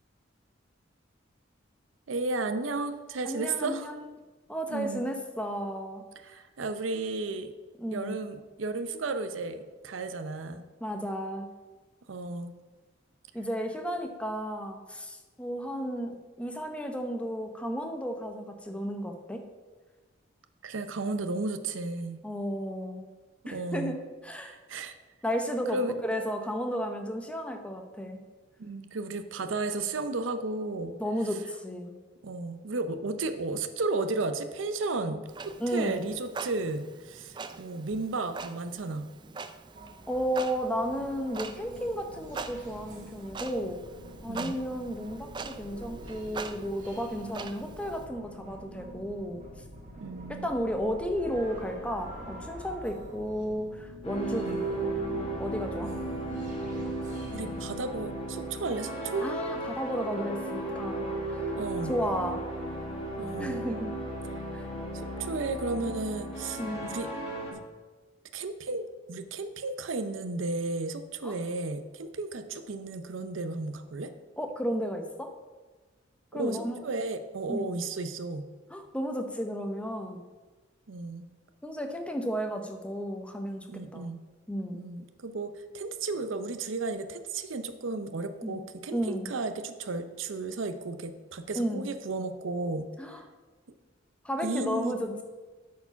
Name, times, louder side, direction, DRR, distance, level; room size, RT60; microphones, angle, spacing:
voice 1, 2.1-3.9 4.7-5.0 6.2-7.5 7.9-10.6 12.1-12.5 20.6-22.2 23.4-24.0 24.4-25.0 25.7-26.0 28.6-31.0 32.2-39.1 44.3-44.6 50.0-50.5 54.3-54.6 55.8-56.0 57.3-59.2 61.6-62.0 63.2-63.7 64.9-67.1 67.5-67.6 68.3-74.1 76.3-76.6 76.8-78.5 80.9-81.3 83.7-84.2 84.7-92.9 94.4-95.2, right 3 dB, 85° right, 9 dB, 0.6 m, -34 dB
voice 2, 3.2-4.1 4.5-6.0 7.8-8.2 10.8-11.5 13.3-19.4 22.2-23.1 23.5-24.5 25.2-28.2 31.0-32.0 35.6-36.1 40.1-43.8 44.2-49.4 50.3-55.9 59.2-61.5 61.8-62.4 63.4-63.9 64.5-64.7 66.6-66.9 71.2-71.4 74.4-75.3 76.3-76.8 77.5-77.7 78.7-80.2 81.6-83.7 83.9-84.1 84.5-84.8 88.4-88.6 88.9-89.3 91.6-91.9 93.0-93.2 94.2-95.2, equal, 5° left, 4 dB, 0.7 m, -33 dB
Clock, 35.3-48.0, right 4 dB, 25° right, 0.3 m, -43 dB
sound 1, 39.6-58.4, equal, 40° right, 1.6 m, -46 dB
sound 2, 54.0-67.5, right 1 dB, 30° left, 1.8 m, -35 dB
8.3 x 4.7 x 5.7 m, 1.3 s
head